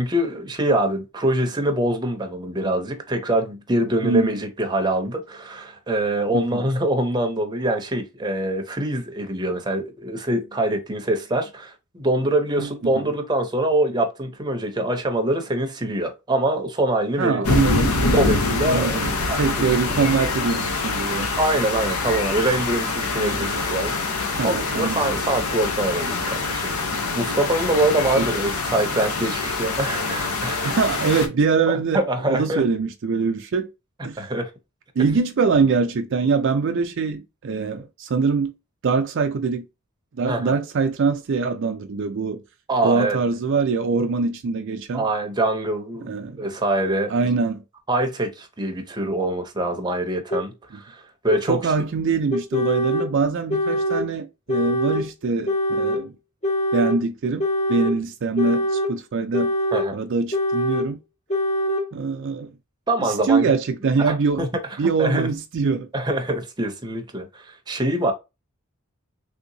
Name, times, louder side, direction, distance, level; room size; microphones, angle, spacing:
voice 1, 0.0-17.4 18.1-19.0 19.3-19.7 21.4-30.7 31.9-32.6 34.2-34.5 40.3-40.5 42.7-43.2 44.9-47.1 47.9-51.7 59.7-59.9 62.9-63.4 64.0-64.5 65.0-65.3 65.9-68.1, right 1 dB, 20° right, 0.6 m, -24 dB
voice 2, 4.0-4.4 6.3-6.6 12.6-13.1 17.2-17.9 18.6-21.3 23.1-23.5 24.4-25.2 28.2-28.3 30.6-33.7 34.0-34.2 35.0-38.5 38.8-39.6 40.2-42.4 42.8-45.1 46.0-46.4 47.1-47.6 51.5-56.1 56.7-59.5 59.9-61.0 61.9-62.5 63.0-64.5 64.8-65.9, right 4 dB, 55° right, 0.4 m, -23 dB
sound 1, 17.4-31.3, left 3 dB, 80° left, 0.8 m, -25 dB
sound 2, 50.3-50.4 51.3-51.4 52.3-53.1 53.5-54.1 54.5-55.0 55.5-56.0 56.4-57.0 57.4-58.0 58.4-58.9 59.3-59.9 60.3-60.9 61.3-61.9, equal, 30° left, 0.6 m, -23 dB
3.4 x 2.8 x 2.6 m
head